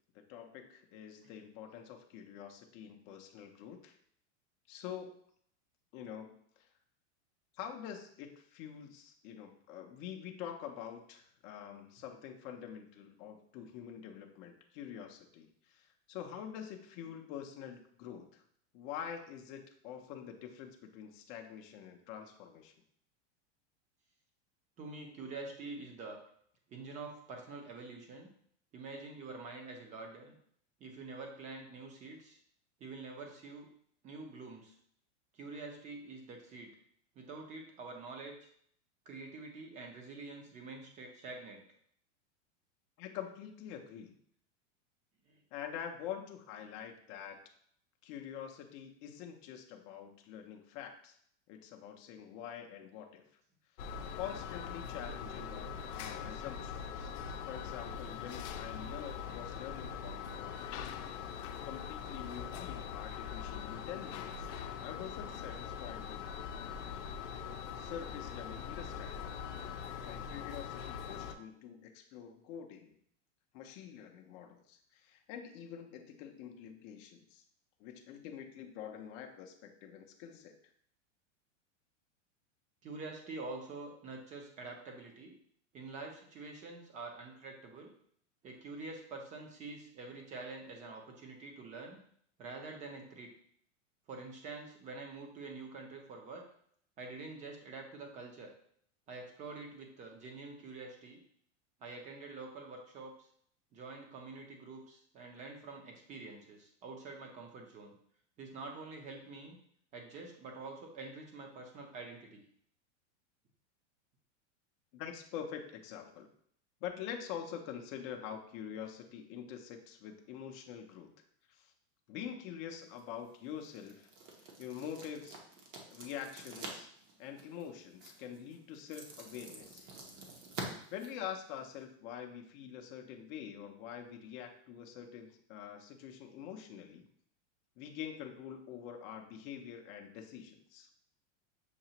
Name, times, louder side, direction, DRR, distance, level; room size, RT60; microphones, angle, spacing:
voice 1, 0.1-4.0 4.7-5.1 5.9-6.7 7.5-18.4 18.7-22.7 43.0-44.1 45.5-47.4 48.0-51.2 51.5-53.2 53.8-57.1 57.4-60.6 61.6-64.5 64.8-66.3 67.8-69.2 69.6-69.7 70.0-73.0 73.5-77.4 77.8-80.6 114.9-116.3 116.8-121.1 121.5-121.7 122.1-124.1 124.6-125.4 125.9-126.9 127.2-129.9 130.9-137.1 137.8-140.9, left 9 dB, 30° left, 3 dB, 0.5 m, -46 dB
voice 2, 24.8-26.2 26.7-28.3 28.7-30.3 30.8-32.4 32.8-33.7 34.0-34.8 35.3-36.7 37.2-38.4 39.1-41.6 45.3-45.4 82.8-85.3 85.7-87.9 88.4-92.0 92.4-93.3 94.1-96.4 97.0-98.5 99.1-101.2 101.8-103.3 103.7-108.0 108.4-109.6 109.9-112.4, right 3 dB, 20° right, 3 dB, 0.6 m, -46 dB
sound 1, 53.8-71.3, left 7 dB, 80° left, 0.6 m, -42 dB
sound 2, 122.8-131.8, right 3 dB, 45° right, 1.0 m, -49 dB
6.6 x 2.4 x 2.8 m, 0.65 s
supercardioid pair, 150°, 37 cm